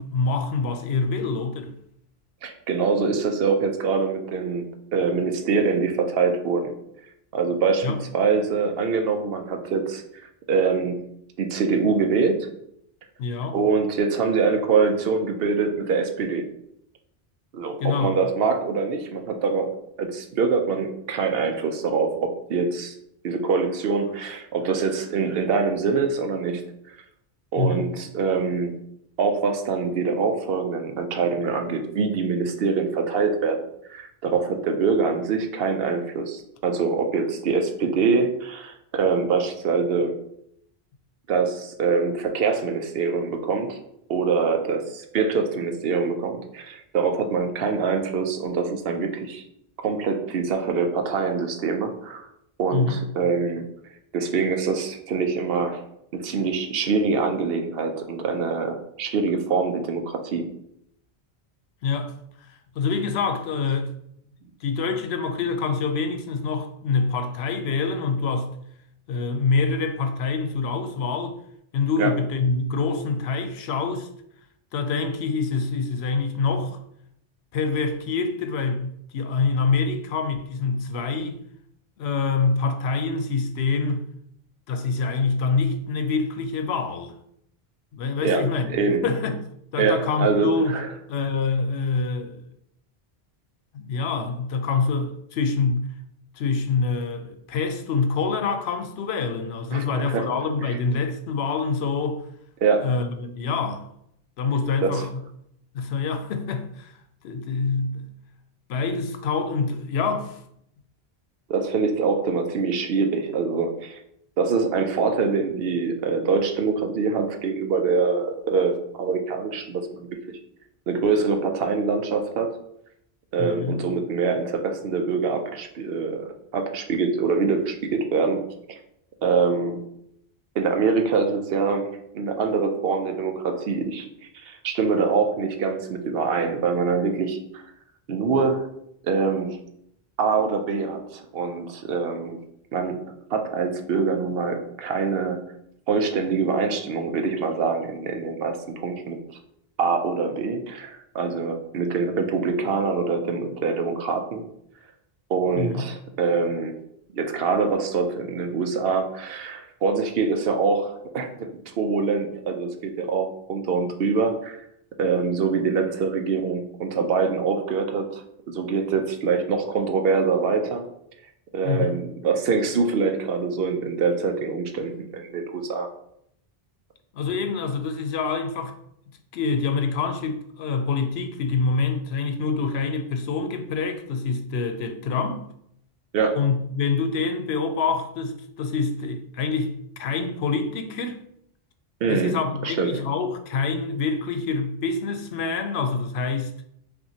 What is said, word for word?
machen, was er will, oder? Genauso ist das ja auch jetzt gerade mit den äh, Ministerien, die verteilt wurden. Also beispielsweise ja. angenommen, man hat jetzt ähm, die C D U gewählt ja. und jetzt haben sie eine Koalition gebildet mit der S P D. So, genau. Ob man das mag oder nicht, man hat darauf, als Bürger hat man keinen Einfluss darauf, ob jetzt diese Koalition, ob das jetzt in, in deinem Sinne ist oder nicht. Und ähm, auch was dann die darauffolgenden Entscheidungen angeht, wie die Ministerien verteilt werden, darauf hat der Bürger an sich keinen Einfluss. Also ob jetzt die S P D ähm, beispielsweise das ähm, Verkehrsministerium bekommt oder das Wirtschaftsministerium bekommt, darauf hat man keinen Einfluss und das ist dann wirklich komplett die Sache der Parteiensysteme. Und ähm, deswegen ist das, finde ich, immer eine ziemlich schwierige Angelegenheit und eine schwierige Form der Demokratie. Ja, also wie gesagt, äh, die deutsche Demokratie, da kannst du ja wenigstens noch eine Partei wählen und du hast äh, mehrere Parteien zur Auswahl. Wenn du ja. über den großen Teich schaust, da denke ich, ist es, ist es eigentlich noch pervertierter, weil die, in Amerika mit diesem zwei äh, Parteiensystem, das ist ja eigentlich dann nicht eine wirkliche Wahl. We weißt du, ja, ich meine? Eben. da, ja, da kannst also, du äh, äh, ja, da kannst du zwischen, zwischen äh, Pest und Cholera kannst du wählen. Also das war ja vor allem bei den letzten Wahlen so. Ja, äh, ja da musst du einfach, das, also, ja, beides kaum und ja. Das finde ich auch immer ziemlich schwierig. Also das ist ein Vorteil, den die äh, deutsche Demokratie hat gegenüber der äh, amerikanischen, dass man wirklich eine größere Parteienlandschaft hat äh, mhm. und somit mehr Interessen der Bürger abgespie äh, abgespiegelt oder wiedergespiegelt werden. Ähm, in Amerika ist es ja eine andere Form der Demokratie. Ich stimme da auch nicht ganz mit überein, weil man dann wirklich nur ähm, A oder B hat und ähm, man hat als Bürger nun mal keine vollständige Übereinstimmung, würde ich mal sagen, in, in den meisten Punkten mit A oder B, also mit den Republikanern oder dem, der Demokraten. Und ähm, jetzt gerade, was dort in den U S A vor sich geht, ist ja auch turbulent, also es geht ja auch runter und drüber. Ähm, so wie die letzte Regierung unter Biden aufgehört hat, so geht es jetzt vielleicht noch kontroverser weiter. Ähm, was denkst du vielleicht gerade so in, in derzeitigen Umständen in den U S A? Also eben, also das ist ja einfach, die amerikanische äh, Politik wird im Moment eigentlich nur durch eine Person geprägt, das ist äh, der Trump. Ja. Und wenn du den beobachtest, das ist eigentlich kein Politiker, mhm, es ist aber wirklich auch kein wirklicher Businessman, also das heißt,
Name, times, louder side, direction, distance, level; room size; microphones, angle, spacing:
voice 1, 0.0-1.7 7.8-8.0 13.2-13.6 17.8-18.2 27.6-27.8 52.7-53.1 61.8-62.1 62.5-63.9 64.6-68.5 69.1-71.4 71.7-74.1 74.7-76.8 77.5-81.4 82.0-84.1 84.7-87.1 87.9-89.4 89.7-90.8 91.1-92.4 93.7-95.9 96.3-102.2 102.8-103.9 104.4-105.2 105.7-107.0 107.2-108.1 108.7-110.4 123.4-123.9 155.6-155.9 171.6-171.9 177.1-178.8 179.3-185.4 186.4-191.2 192.1-196.6, left 4 dB, 80° left, 0.8 m, -26 dB
voice 2, 2.4-6.7 7.3-10.0 10.5-11.0 11.4-12.5 13.5-16.5 17.5-22.9 23.2-26.9 27.5-28.8 29.2-40.2 41.3-43.8 44.1-49.4 49.8-52.3 52.6-53.7 54.1-55.8 56.1-60.5 72.0-72.1 88.2-89.0 89.8-90.5 90.7-90.9 99.7-99.8 100.1-100.3 100.6-100.7 102.6-102.9 104.8-105.0 111.5-114.0 114.4-120.1 120.9-122.5 123.3-128.4 129.2-129.8 130.6-131.9 132.1-134.1 134.4-137.6 138.1-138.7 139.0-139.6 140.2-142.4 142.7-143.0 143.3-145.4 145.9-149.2 149.8-154.4 155.3-156.7 157.1-161.5 161.8-164.6 165.0-168.2 168.5-170.8 171.5-175.9 186.1-186.4 192.0-192.3 192.6-192.9, right 5 dB, 70° right, 0.8 m, -24 dB
5.5 x 2.6 x 2.8 m
omnidirectional pair, 1.0 m